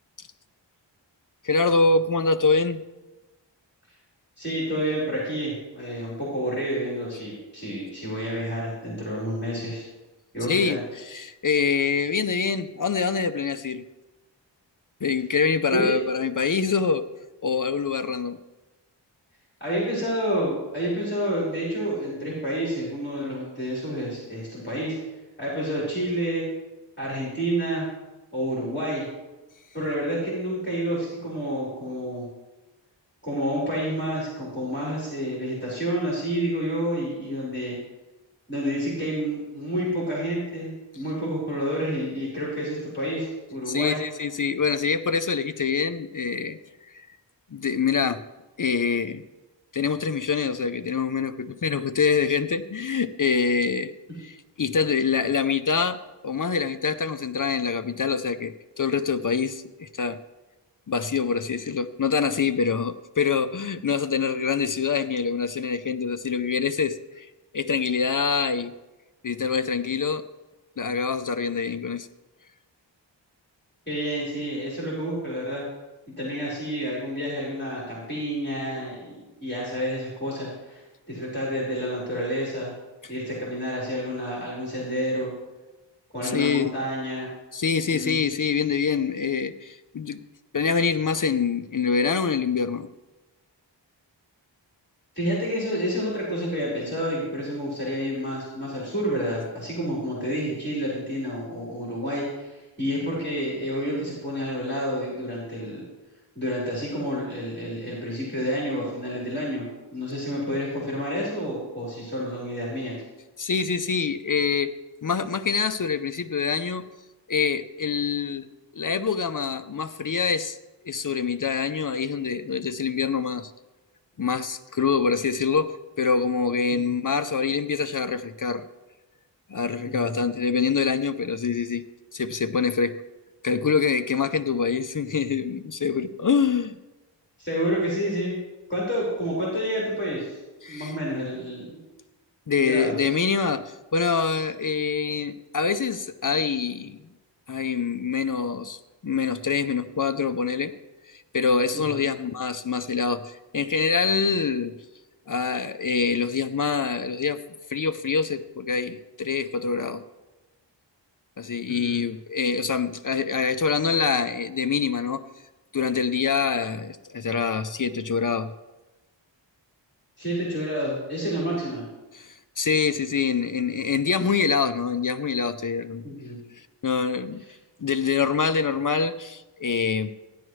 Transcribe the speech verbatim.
Gerardo, ¿cómo andás? ¿Todo bien? Sí, todo bien por aquí. Eh, un poco aburrido viendo si, si, si voy a viajar dentro de unos meses. ¿Y vos qué tal? Sí, eh, bien de bien. ¿A dónde, a dónde planeas ir? Eh, ¿Querés venir para, Oye, para mi país o, o algún lugar random? había pensado, había pensado, de hecho, en tres países. Uno de los de esos es, es tu país. Había pensado Chile, Argentina o Uruguay. Pero la verdad es que nunca he ido así como, como, como a un país más, con, con más eh, vegetación, así digo yo, y, y donde donde dicen que hay muy poca gente, muy pocos pobladores y, y creo que ese es tu país, Sí, Uruguay. sí, sí, sí. Bueno, si es por eso elegiste bien, eh, de- mirá, eh, tenemos tres millones, o sea que tenemos menos que, menos que ustedes de gente. eh, y está, la, la mitad o más de la mitad está concentrada en la capital, o sea que todo el resto del país está vacío, por así decirlo. No tan así, pero, pero no vas a tener grandes ciudades ni aglomeraciones de gente. O sea, si lo que querés es, es tranquilidad y visitar lugares tranquilos, acá vas a estar bien de bien con eso. Qué bien, sí, eso es lo que busco, la verdad. Y también así, algún viaje, alguna campiña y, y ya sabes esas cosas, disfrutar de, de la naturaleza, irse a caminar hacia alguna, algún sendero, con alguna Sí, montaña. sí, sí, Mm. sí, sí, bien de bien. Eh, ¿planeas venir más en, en el verano o en el invierno? Fíjate que eso, eso es otra cosa que había pensado y que por eso me gustaría ir más, más al sur, ¿verdad? Así como, como te dije, Chile, Argentina o, o Uruguay. Y es porque he oído que se pone algo helado durante el, durante así como el, el- el principio de año o a finales del año. No sé si me podrías confirmar eso o, o si solo son ideas mías. Sí, sí, sí. Eh, más, más que nada sobre el principio de año, eh, el- la época ma- más, fría es, es sobre mitad de año, ahí es donde, donde es el invierno más, más crudo, por así decirlo, pero como que en marzo, abril empieza ya a refrescar, a refrescar bastante, dependiendo del año, pero sí, sí, sí, se, se pone fresco. Calculo que, que más que en tu país, seguro. Seguro que sí, sí. ¿Cuánto, como cuánto llega a tu país? Más o menos el, el- en De, de grados. mínima, bueno, eh, a veces hay, hay menos, menos tres menos cuatro ponele, pero esos son los días Ujú. más, más helados. En general, ah, eh, los días más, los días fríos, fríos es porque hay tres cuatro grados. Así, Mm. y, eh, o sea, a- a- esto hablando en la, eh, de mínima, ¿no? Durante el día eh, estará siete ocho grados. siete, ocho grados. Esa es la máxima. Sí, sí, sí, en, en- en días muy helados, ¿no? En días muy helados te digo, ¿no? Ujú. No, de, de normal, de normal, eh,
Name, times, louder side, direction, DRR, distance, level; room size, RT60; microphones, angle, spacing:
voice 1, 1.4-2.8 10.5-13.8 15.0-17.1 17.4-18.4 43.7-46.6 46.9-47.1 47.5-48.2 48.6-49.2 49.7-53.9 54.2-60.2 60.9-67.3 67.5-68.7 69.2-70.2 70.8-72.1 83.0-83.1 86.2-86.7 87.5-90.2 90.5-92.9 113.4-114.7 115.0-116.9 117.3-118.5 118.8-120.6 120.8-123.5 124.2-128.6 129.5-131.9 132.1-133.0 133.4-136.8 140.6-141.0 142.5-147.0 147.5-150.7 151.1-154.8 155.3-157.4 157.7-160.0 161.4-165.2 165.7-168.5 172.1-176.0 176.8-177.4 177.8-180.1, left 5 dB, 45° left, 12 dB, 0.5 m, -25 dB
voice 2, 4.4-9.9 10.3-10.8 15.7-16.0 19.6-25.0 25.4-26.4 27.0-27.9 28.3-29.1 29.7-32.3 33.2-37.8 38.5-44.0 73.9-75.7 76.2-80.8 81.1-82.7 83.1-85.3 86.1-87.3 87.9-88.2 95.1-105.8 106.4-109.7 109.9-113.0 126.8-127.0 129.8-130.1 137.4-138.4 138.7-140.4 140.7-141.8 142.6-143.0 151.9-152.1 161.7-162.0 170.2-171.8 176.0-176.4, equal, 25° left, -7 dB, 4.2 m, -29 dB
16.0 x 11.0 x 3.1 m, 1.1 s
wide cardioid pair, 70°, 45 cm